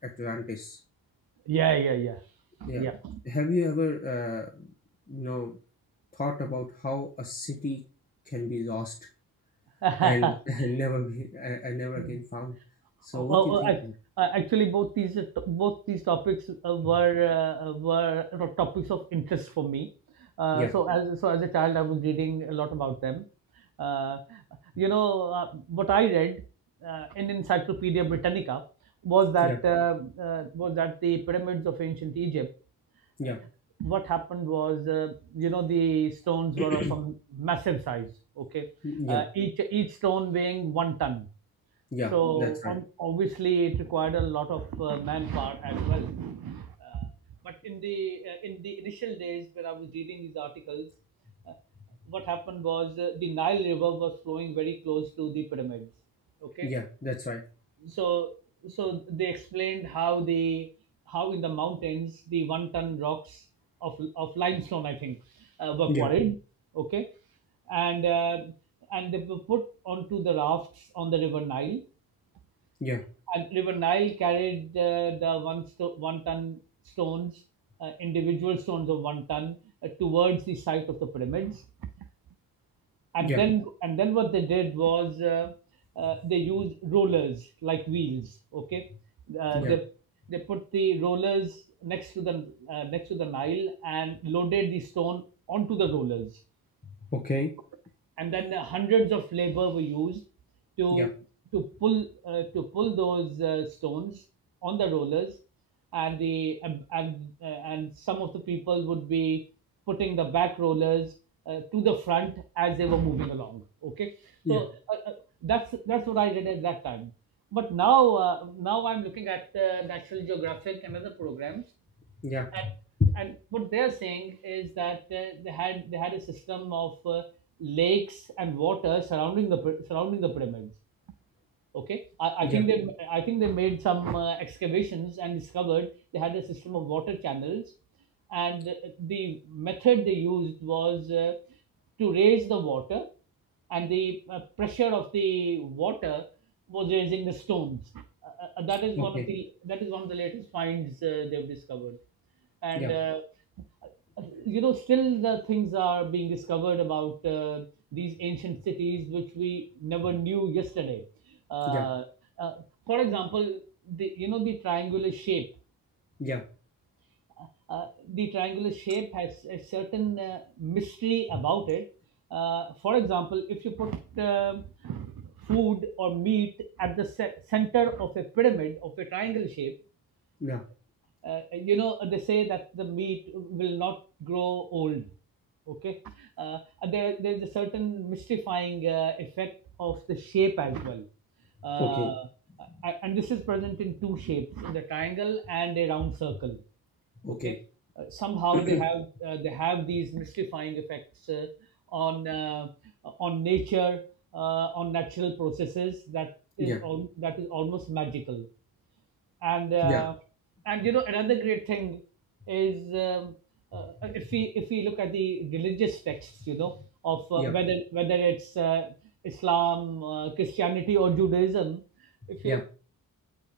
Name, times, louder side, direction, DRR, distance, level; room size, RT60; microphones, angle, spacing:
voice 1, 0.0-0.8 2.7-2.9 3.2-4.7 5.1-5.6 6.1-7.8 8.2-8.9 10.0-12.5 13.0-13.9 20.5-20.7 29.4-29.6 33.2-33.4 36.6-36.9 38.8-39.2 41.9-42.7 56.6-57.4 65.9-66.1 72.8-73.0 83.2-83.4 89.5-89.7 97.1-97.5 100.9-101.1 114.4-114.6 122.2-122.5 123.0-123.1 132.4-132.6 149.0-149.2 152.7-152.9 161.7-161.8 166.2-166.4 180.4-180.6 191.8-192.1 197.2-197.6 198.5-198.8 206.6-206.8 209.8-210.0 217.4-217.5 222.4-222.6, left 2 dB, 25° left, 0 dB, 1.7 m, -30 dB
voice 2, 1.5-2.2 2.6-3.0 9.8-10.3 10.6-10.7 12.0-12.2 13.1-13.8 14.2-19.9 20.2-23.3 23.6-24.4 24.8-26.4 26.8-28.6 29.0-32.5 33.8-38.6 39.1-41.3 42.1-47.1 47.4-50.9 51.5-51.6 52.1-55.9 56.6-56.7 57.8-58.3 58.6-60.7 61.1-63.4 63.8-66.3 66.7-67.1 67.7-68.5 68.9-71.8 73.3-76.6 76.8-77.4 77.8-81.6 83.1-85.5 86.0-88.9 89.3-89.8 90.3-96.4 98.2-100.2 100.8-101.1 101.5-104.2 104.6-105.4 105.9-109.4 109.9-111.1 111.5-115.1 115.4-117.1 117.5-121.6 122.5-122.7 123.2-127.2 127.6-130.7 131.7-137.6 138.3-141.4 142.0-143.1 143.7-146.3 146.7-147.8 148.2-152.0 152.6-153.2 153.8-153.9 154.2-157.7 157.9-162.1 162.4-163.6 163.9-165.5 167.4-171.8 172.3-175.1 175.4-176.5 176.8-179.7 181.2-185.1 185.7-189.5 189.8-191.0 191.6-192.2 192.6-196.6 197.4-197.5 198.0-201.5 201.9-202.7 203.0-204.0 204.3-206.3 206.6-208.5 209.4-210.1 210.6-212.0 212.5-213.3 213.7-216.7 217.0-218.9 219.2-221.8 222.3-222.6, right 8 dB, 85° right, 9 dB, 0.9 m, -28 dB
9.2 x 5.1 x 5.3 m, 0.35 s
cardioid pair, 70°, 35 cm